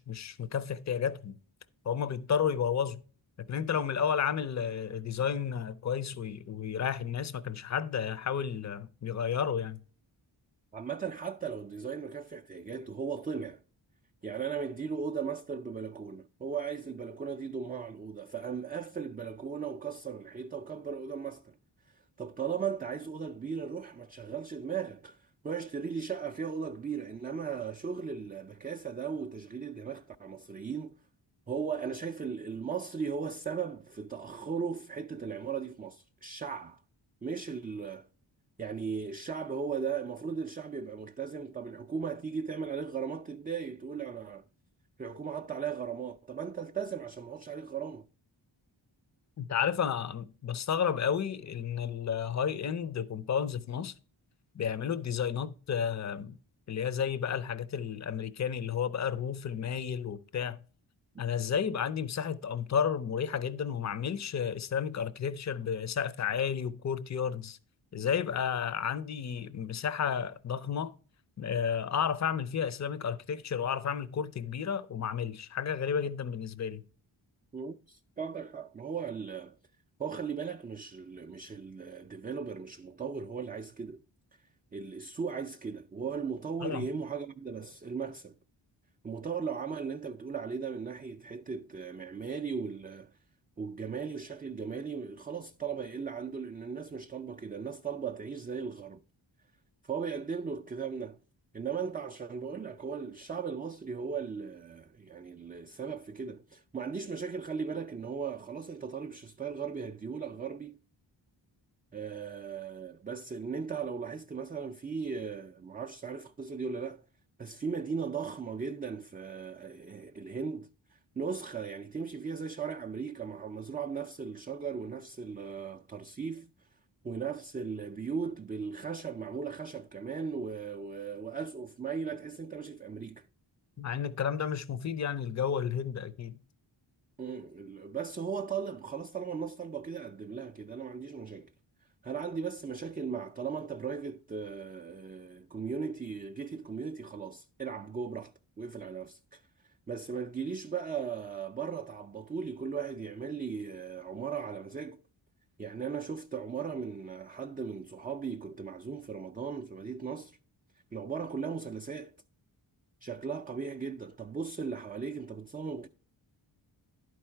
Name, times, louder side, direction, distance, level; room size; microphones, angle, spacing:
voice 1, 0.0-1.4 1.8-3.0 3.5-9.8 49.4-53.9 54.5-56.4 56.7-60.6 61.2-67.6 67.9-70.9 71.4-76.8 86.6-86.9 133.8-136.4, left 7 dB, 35° left, 0.6 m, -32 dB
voice 2, 10.7-13.6 14.2-21.5 21.9-30.9 31.5-36.8 37.2-38.1 38.6-44.4 45.0-48.1 77.5-79.6 80.0-84.0 84.7-88.3 89.0-93.1 93.6-99.0 99.8-101.2 101.5-110.8 111.9-117.0 117.4-120.7 121.2-126.5 127.0-133.3 137.2-141.5 142.0-149.4 149.9-155.0 155.6-160.4 160.9-162.1 163.0-165.9, right 6 dB, 20° right, 0.3 m, -37 dB
11.0 x 4.7 x 4.4 m
cardioid pair, 45°, 48 cm